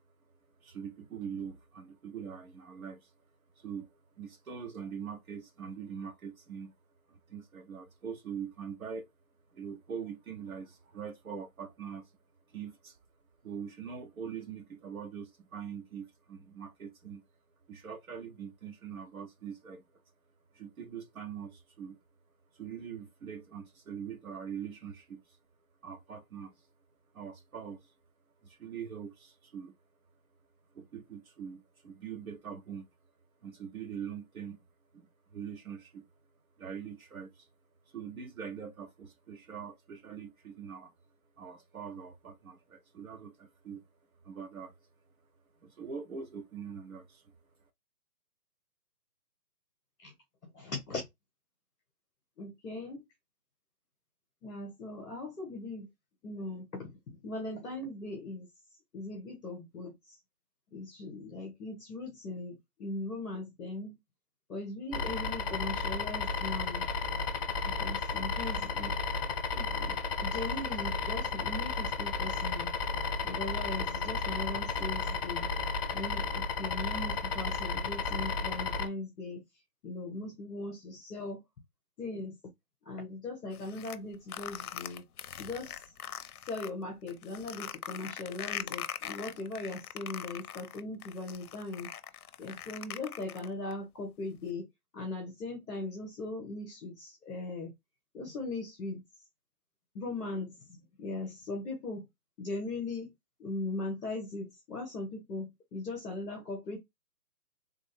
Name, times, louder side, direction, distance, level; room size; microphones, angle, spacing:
voice 1, 0.6-3.1 3.6-6.7 7.1-9.1 9.5-12.1 12.5-13.0 13.4-17.2 17.7-19.8 20.5-22.0 22.5-25.4 25.8-26.7 27.1-27.9 28.4-29.8 30.7-32.9 33.4-34.6 34.9-36.0 36.6-37.5 37.9-40.9 41.4-43.9 44.2-44.7 45.6-47.3, right 7 dB, 60° right, 1.0 m, -43 dB
voice 2, 50.5-51.0 52.4-53.0 54.4-55.9 56.2-58.5 58.9-60.1 60.7-63.9 64.5-66.9 67.6-69.0 69.5-72.7 73.2-75.5 75.9-79.4 79.8-81.4 82.0-82.3 82.8-85.0 85.4-85.9 86.5-91.9 92.4-94.7 94.9-97.7 98.1-99.0 99.9-102.0 102.4-103.1 103.4-106.8, left 2 dB, ahead, 0.7 m, -39 dB
sound 1, 64.9-78.9, left 4 dB, 40° left, 0.9 m, -33 dB
sound 2, 83.5-86.7 87.1-93.7, left 9 dB, 70° left, 0.6 m, -41 dB
3.4 x 2.1 x 3.4 m
hypercardioid pair, 160°, 47 cm